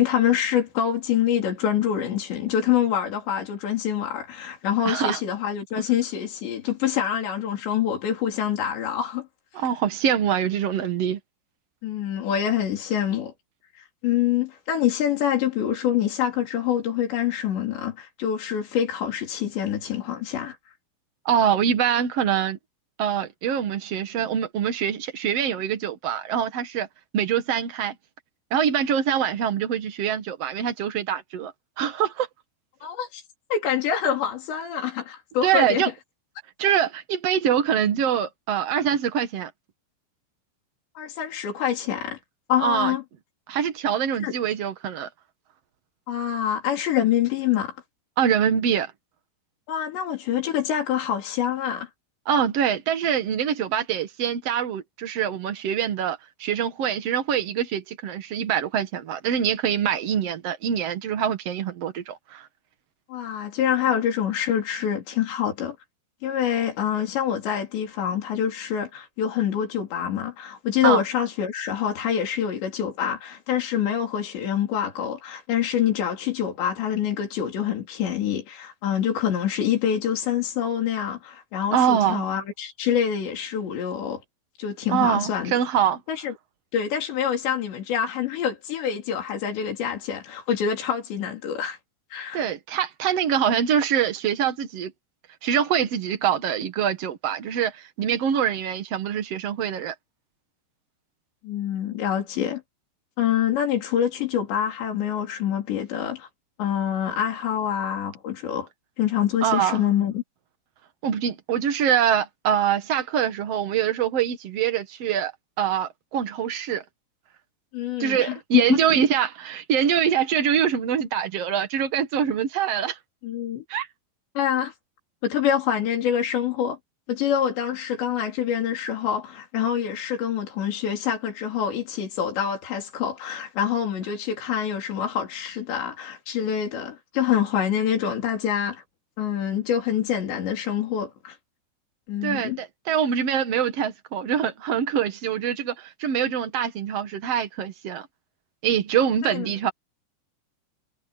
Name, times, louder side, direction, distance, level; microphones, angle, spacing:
voice 1, 0.0-9.3 9.6-9.7 11.8-13.3 13.8-20.6 32.8-33.2 33.5-35.8 41.0-42.2 42.5-43.0 44.2-44.4 46.1-47.8 49.7-51.9 63.1-65.8 66.2-84.2 84.6-85.5 86.1-86.3 86.7-91.8 92.1-92.4 101.4-102.6 103.2-106.3 106.6-108.7 109.0-110.2 117.7-118.8 123.2-123.6 124.4-124.7 125.2-126.8 127.1-138.8 139.2-141.4 142.1-142.6 149.3-149.5, left 9 dB, 80° left, 6.0 m, -26 dB
voice 2, 4.9-5.2 9.5-11.2 21.3-22.6 23.0-26.9 27.1-27.9 28.5-32.3 35.4-35.9 36.6-39.5 42.6-43.0 43.5-45.1 48.2-48.9 52.3-62.5 70.8-71.0 81.7-82.3 84.9-86.0 92.3-94.9 95.4-99.9 109.4-109.8 111.0-115.3 115.6-116.8 118.0-123.0 123.7-123.9 142.2-148.0 148.6-149.7, right 8 dB, 60° right, 1.6 m, -24 dB
omnidirectional pair, 5.0 m